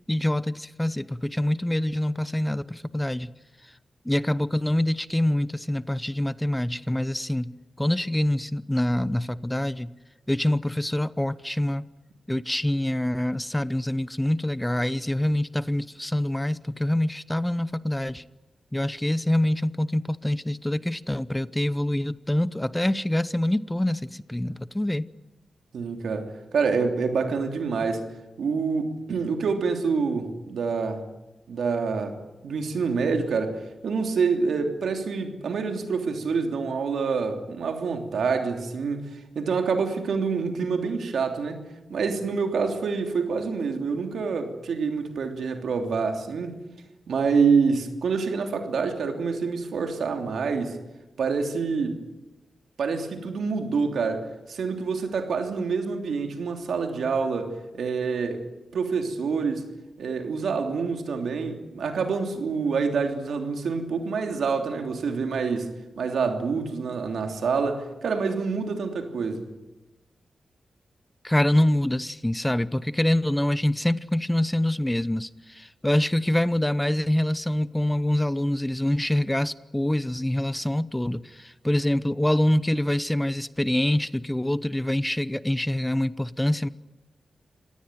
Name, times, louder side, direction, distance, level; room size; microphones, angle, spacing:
voice 1, 0.1-3.3 4.0-7.5 7.8-9.9 10.3-11.9 12.3-18.2 18.7-25.1 71.2-86.7, left 1 dB, 10° left, 0.8 m, -25 dB
voice 2, 25.7-28.1 28.4-31.0 31.5-41.6 41.9-46.6 47.1-50.8 51.2-52.0 52.8-58.5 58.7-59.6 60.0-69.4, right 5 dB, 85° right, 3.1 m, -27 dB
26.0 x 18.0 x 9.3 m
cardioid pair, 75°, 0 cm